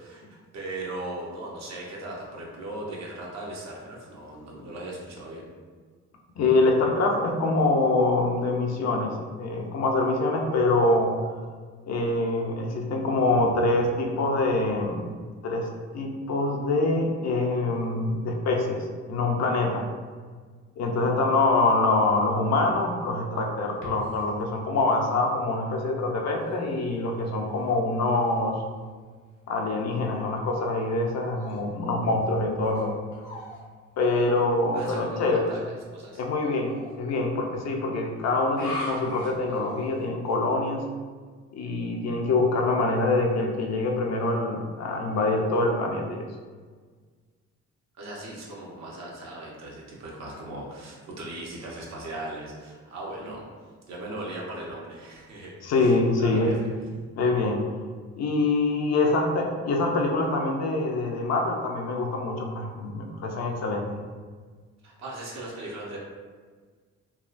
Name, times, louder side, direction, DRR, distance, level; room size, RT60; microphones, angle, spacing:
voice 1, 0.0-5.5 34.7-35.6 35.9-36.2 48.0-53.4 53.9-55.9 56.2-56.7 59.0-59.2 64.8-66.0, right 1 dB, 60° right, -3 dB, 0.9 m, -38 dB
voice 2, 6.4-11.1 11.9-15.0 15.4-15.7 15.9-19.9 20.8-28.6 29.5-32.9 34.0-35.5 36.2-40.8 41.5-46.2 55.6-56.6 57.2-57.6 58.2-63.9, left 2 dB, 60° left, 1 dB, 0.6 m, -25 dB
sound 1, 22.7-24.3 25.0-25.1 25.8-25.9 26.5-26.8 27.2-27.3 27.5-27.7 28.3-28.4 31.4-31.6 32.2-32.9 33.1-33.6 35.0-35.3 36.4-36.9 38.4-40.0, left 1 dB, 80° left, 0.9 m, -39 dB
3.5 x 2.4 x 2.5 m, 1.5 s
cardioid pair, 90°, 30 cm